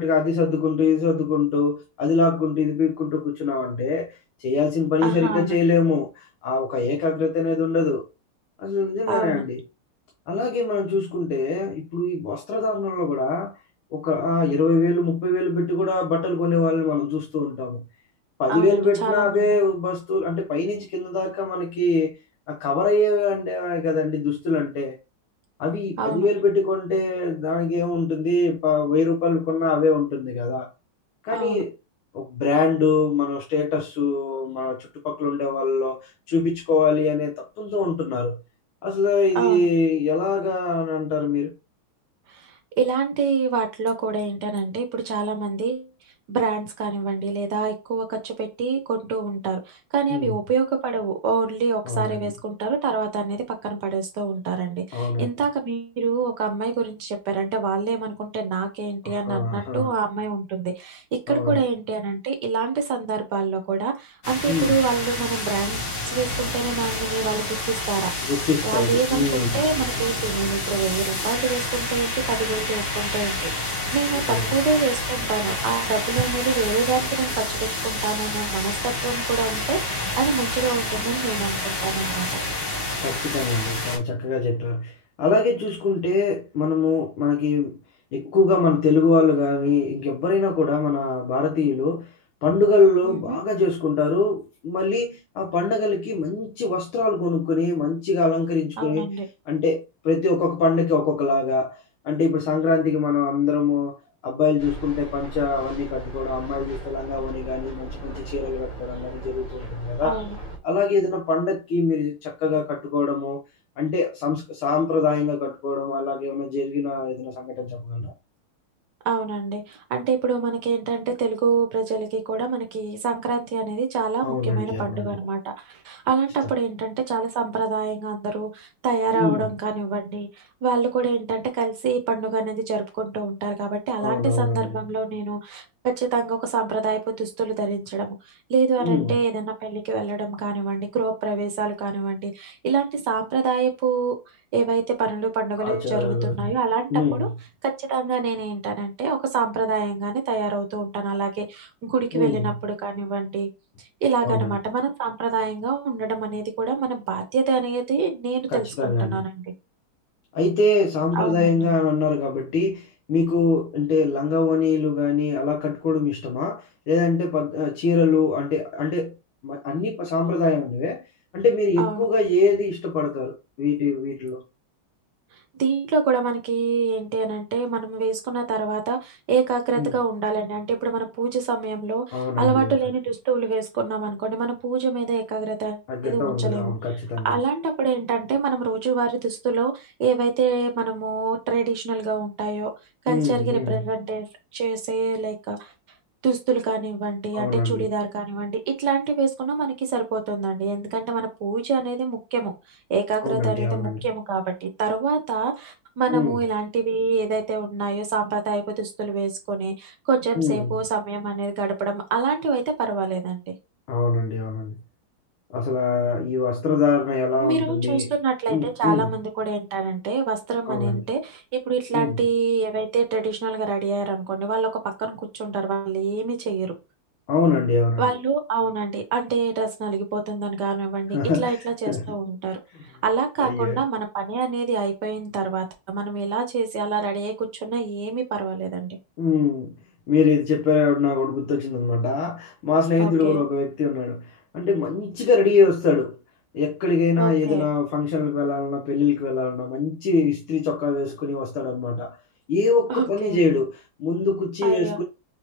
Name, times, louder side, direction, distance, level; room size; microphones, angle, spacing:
voice 1, 0.0-4.2 4.4-8.0 8.6-9.6 10.3-13.5 13.9-17.9 18.4-22.2 22.5-25.0 25.6-30.7 31.2-31.7 32.1-38.4 38.8-41.5 50.1-50.4 51.9-52.3 54.9-55.3 59.0-59.9 61.3-61.6 64.5-64.8 68.2-69.6 74.1-74.6 83.0-87.8 88.1-92.1 92.4-99.1 99.5-104.0 104.2-110.2 110.6-113.4 113.8-118.1 124.2-125.1 129.2-129.5 134.0-134.8 138.8-139.2 145.6-146.5 146.9-147.3 152.1-152.6 154.2-154.6 158.5-159.2 160.3-169.1 169.4-171.0 171.3-174.4 179.8-179.9 182.1-182.8 185.9-187.3 193.1-193.9 197.3-197.9 203.2-204.0 206.1-206.4 210.4-210.8 213.9-214.8 215.5-218.1 218.5-219.1 220.7-221.0 221.9-222.2 227.3-228.1 231.1-231.6 231.9-232.1 233.4-233.8 239.2-239.8 240.1-246.1 246.5-252.2 252.5-255.0, left 4 dB, 80° left, 1.7 m, -23 dB
voice 2, 5.0-5.5 9.1-9.4 18.5-19.6 26.0-26.3 31.3-31.6 39.3-39.7 42.3-45.9 46.3-68.1 68.6-82.3 93.0-93.4 98.8-99.3 110.0-110.4 119.1-144.2 144.5-147.3 147.8-153.5 154.0-159.4 161.1-161.7 171.8-172.0 175.6-186.7 187.2-192.7 193.0-194.3 194.5-195.7 196.2-202.5 202.9-213.5 217.4-226.7 228.0-232.6 233.0-239.0 243.0-243.5 247.2-247.7 252.9-253.4 254.6-255.0, right 5 dB, 65° right, 1.1 m, -25 dB
sound 1, 64.2-84.0, left 2 dB, 40° left, 0.9 m, -28 dB
sound 2, 104.6-110.6, right 2 dB, 60° left, 2.0 m, -36 dB
5.1 x 2.7 x 3.0 m
omnidirectional pair, 2.3 m